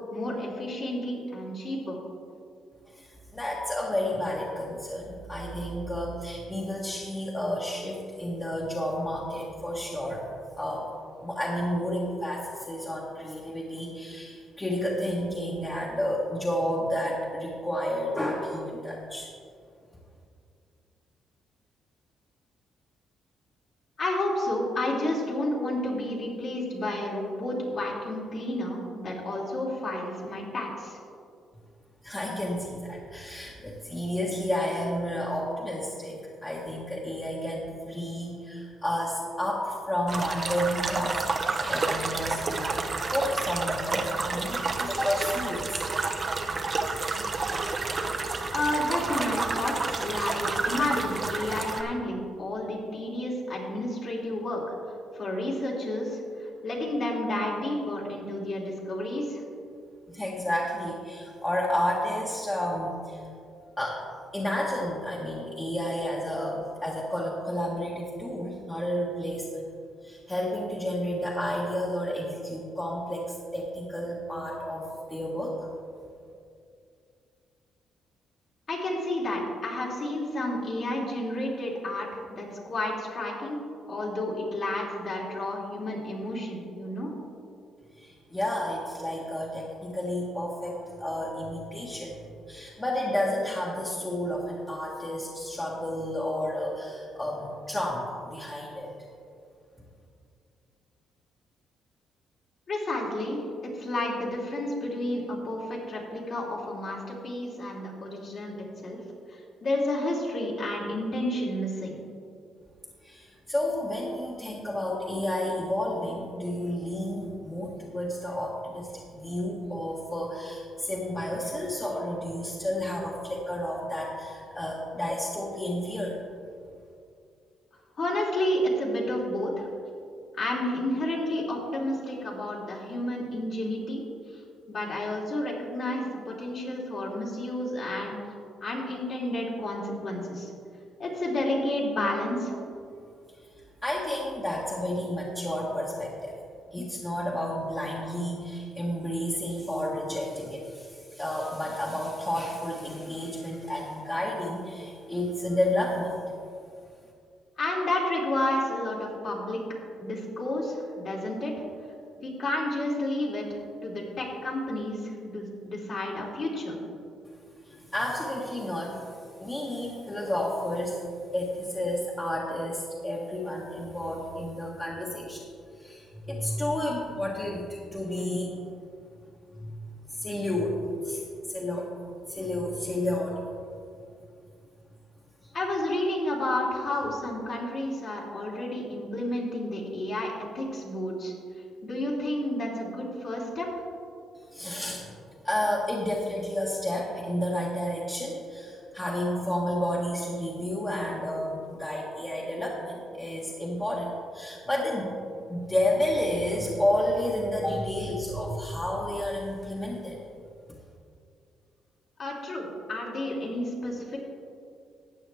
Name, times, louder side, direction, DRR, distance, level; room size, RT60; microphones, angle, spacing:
voice 1, 0.1-2.0 24.0-31.0 48.5-54.7 55.1-59.4 78.7-83.6 83.9-87.1 102.7-109.0 109.3-112.0 128.0-129.7 130.3-134.0 134.3-134.4 134.7-138.1 138.6-140.5 141.0-142.5 157.6-159.6 160.0-161.5 162.2-166.8 185.5-191.3 191.8-193.7 212.2-214.2, left 1 dB, 55° left, -4 dB, 2.9 m, -31 dB
voice 2, 2.9-10.3 10.6-10.9 11.2-19.3 32.0-41.2 41.7-42.7 43.1-45.9 60.1-63.3 63.8-64.1 64.3-69.6 70.0-75.7 87.9-92.2 92.5-98.9 113.0-126.2 143.3-143.5 143.8-146.3 146.7-156.2 167.6-171.0 171.3-175.4 175.8-178.8 179.6-179.8 180.1-181.9 182.3-183.4 194.5-195.1 195.4-205.1 205.5-210.2, left 1 dB, 15° left, -4 dB, 1.6 m, -31 dB
Podgradje brook, 40.1-51.8, right 3 dB, 35° right, 0.9 m, -30 dB
14.5 x 9.0 x 3.5 m, 2.4 s
cardioid pair, 90°, 0 cm